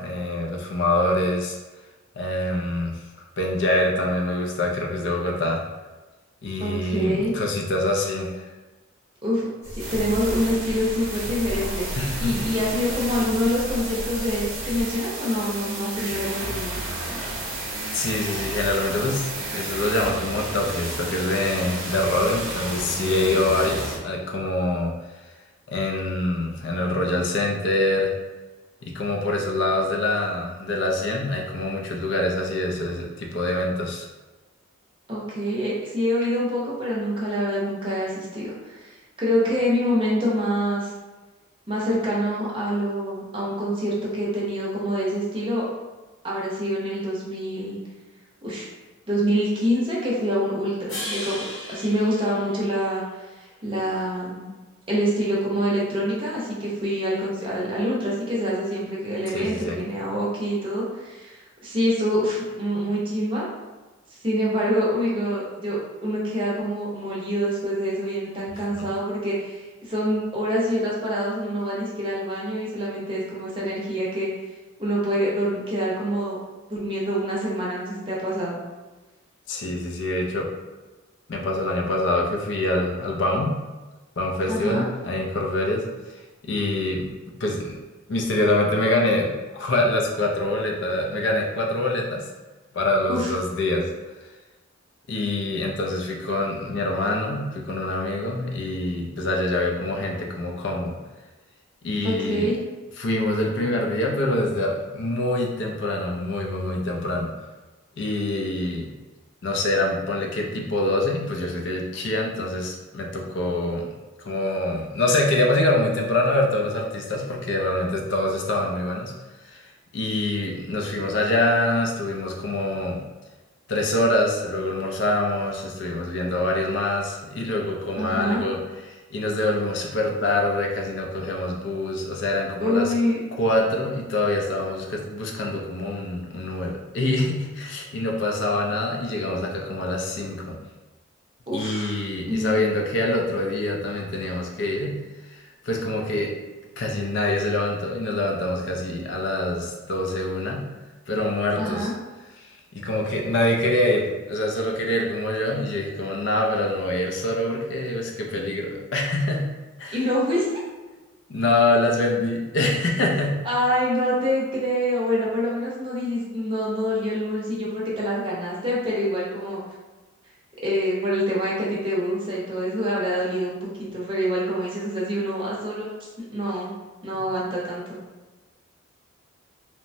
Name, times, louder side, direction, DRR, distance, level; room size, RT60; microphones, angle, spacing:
voice 1, 0.0-1.6 2.2-3.0 3.4-5.6 6.4-8.4 12.0-12.3 17.9-25.0 25.7-28.1 28.8-34.1 59.3-59.8 68.7-68.8 79.5-80.5 81.3-83.6 84.2-85.8 86.4-87.1 87.4-87.8 88.1-92.3 92.7-93.9 95.1-101.0 101.8-102.5 103.0-107.3 108.0-108.9 109.4-113.9 114.2-119.1 119.4-119.6 119.9-123.0 123.7-128.6 129.1-132.9 133.3-140.6 141.5-145.0 145.3-146.3 146.8-150.6 151.1-151.9 152.4-159.5 159.8-160.0 161.3-163.4, left 1 dB, 60° left, 1 dB, 0.4 m, -25 dB
voice 2, 6.6-7.4 9.2-9.5 9.7-16.8 35.1-38.9 39.2-40.9 41.7-45.6 46.2-47.8 48.4-48.7 49.1-53.0 53.6-54.5 54.9-63.5 64.2-74.3 74.8-76.4 76.7-78.6 84.5-84.8 93.1-93.3 102.0-102.6 128.0-128.4 132.6-133.2 141.5-142.0 142.3-142.6 151.6-151.9 159.9-160.6 163.4-169.6 170.6-175.9 176.3-176.8 177.0-178.0, equal, 25° right, -5 dB, 0.6 m, -26 dB
sound 1, 9.6-14.9, equal, 15° left, 0.6 m, -35 dB
sound 2, 9.8-24.0, right 2 dB, 65° right, 0.7 m, -32 dB
sound 3, 50.9-53.2, left 1 dB, 80° left, 0.8 m, -36 dB
2.9 x 2.1 x 2.6 m, 1.2 s
head